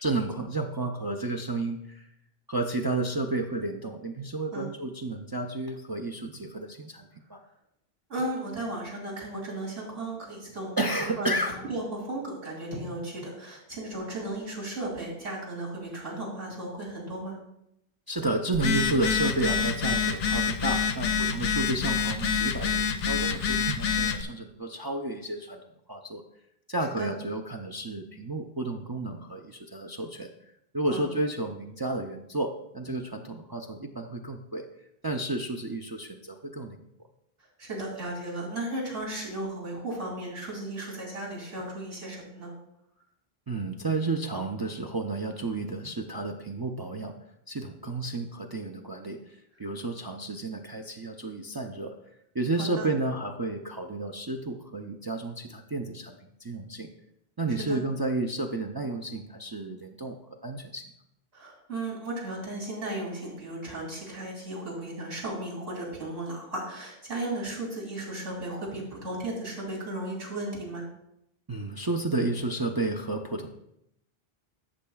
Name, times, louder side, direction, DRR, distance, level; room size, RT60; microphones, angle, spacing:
voice 1, 0.0-2.1 2.5-7.4 10.8-11.6 18.1-26.2 26.7-34.6 35.0-36.8 43.5-47.1 47.5-51.9 52.3-56.9 57.4-60.2 60.4-60.9 71.5-73.5, right 2 dB, 35° right, 4 dB, 0.3 m, -32 dB
voice 2, 8.1-10.8 11.2-11.4 11.7-17.4 27.0-27.1 30.9-31.0 37.6-42.5 52.6-52.8 57.6-57.8 61.3-70.9, right 1 dB, 75° right, -5 dB, 2.9 m, -35 dB
Telephone, 18.5-24.2, left 6 dB, 65° left, 0.7 m, -27 dB
14.0 x 6.6 x 2.3 m, 0.81 s
omnidirectional pair, 1.0 m